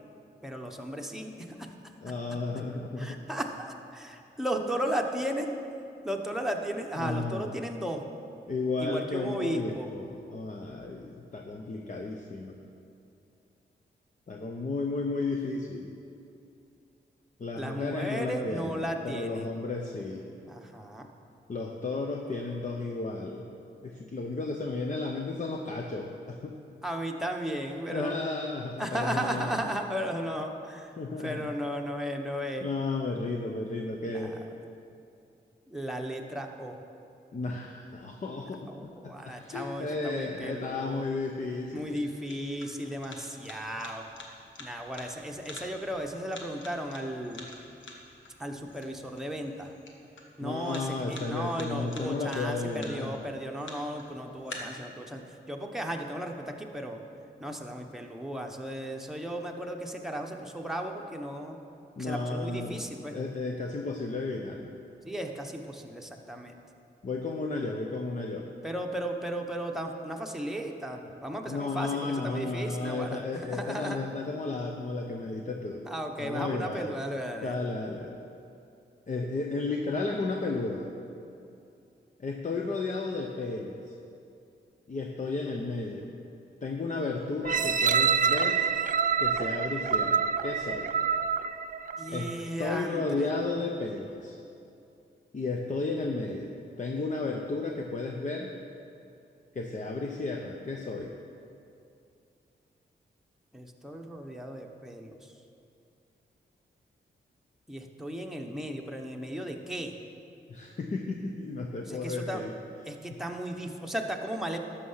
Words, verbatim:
pero los hombres sí. Ah. Los toros la tienen, los toros la tienen, ah, los toros tienen dos, igual, igual que un obispo. Ay, está complicadísimo. Está muy, muy, muy difícil. Las, Las mujeres, mujeres no la tienen. Los hombres sí. Ajá. Los toros tienen dos igual. Lo único que se me viene a la mente son los cachos. A mí también, pero... Ah, pero no, pero no, no es, no es. No, me rindo, me rindo, ¿qué es? La letra O. No. No. Para, chamo, eso está muy eh, estaba muy difícil. Muy difícil, demasiado. Nah, bueno, esa, esa, esa yo creo, esa se la preguntaron al, al supervisor de venta. No, no, ese, no, no, no tuvo chance, perdió, perdió, no, no, no tuvo chance, no tuvo chance. Yo porque, ajá, yo tengo la respuesta aquí, pero no, se da muy pelúa. Eso, eso yo me acuerdo que ese carajo se puso bravo porque no, se no, la puso muy difícil, pues. Es, es casi imposible adivinar. Sí, es casi imposible, exactamente. Voy con una yo, voy con una yo. Pero, pero, pero, pero, tan, una facilita. Vamos a empezar no, con fácil porque eso está muy difícil, no, bueno. Está como la, como la que me diste tú. Ah, ok, me hago una pelúa, dale, dale. Dale, dale. Eh, eh, el literal es una peluda. Estoy rodeado de pelos y estoy en el medio. Tengo una virtud que puedes ver que se abre y cierra. ¿Qué soy? Yeah. Estoy rodeado de pelos y estoy en el medio. Tengo una abertura que puedes ver que se abre y cierra. ¿Qué soy? Estoy rodeado de pelos. Y estoy en el medio, pero ¿en el medio de qué? No te o sea, que eso está, es que está muy difícil, o sea, está como mal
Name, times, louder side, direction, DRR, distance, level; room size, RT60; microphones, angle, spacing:
voice 1, 0.4-1.7 2.1-2.2 3.0-5.6 6.0-8.0 8.8-9.9 17.6-19.5 20.5-21.1 26.8-28.1 28.8-32.6 34.0-34.5 35.7-36.7 38.7-41.0 41.7-44.0 44.6-47.5 48.4-49.7 50.4-57.0 57.4-61.6 62.0-63.1 65.1-66.5 68.6-73.2 73.5-74.0 75.9-77.6 92.0-93.3 103.5-105.3 107.7-110.0 111.9-112.4 112.8-114.6, right 1 dB, ahead, 1 dB, 1.1 m, -35 dB
voice 2, 2.0-3.2 7.0-7.5 8.5-12.6 14.3-15.9 17.4-20.2 21.5-23.4 23.8-26.6 27.9-29.6 31.0-31.5 32.6-34.4 37.3-42.0 50.4-53.2 62.0-62.9 63.1-64.7 67.0-68.5 71.5-75.8 76.2-76.9 77.4-78.2 79.1-80.9 82.2-83.9 84.9-86.1 86.6-88.6 89.2-90.9 92.1-92.3 92.6-94.4 95.3-98.5 99.5-101.1 110.5-112.5 113.1-113.2, left 3 dB, 40° left, 2 dB, 0.8 m, -33 dB
sound 1, 39.7-54.5, left 2 dB, 85° left, 1.4 m, -49 dB
sound 2, 87.4-92.4 93.0-93.1, right 6 dB, 45° right, 0.4 m, -27 dB
12.5 x 6.6 x 5.7 m, 2.6 s
cardioid pair, 75°, 19 cm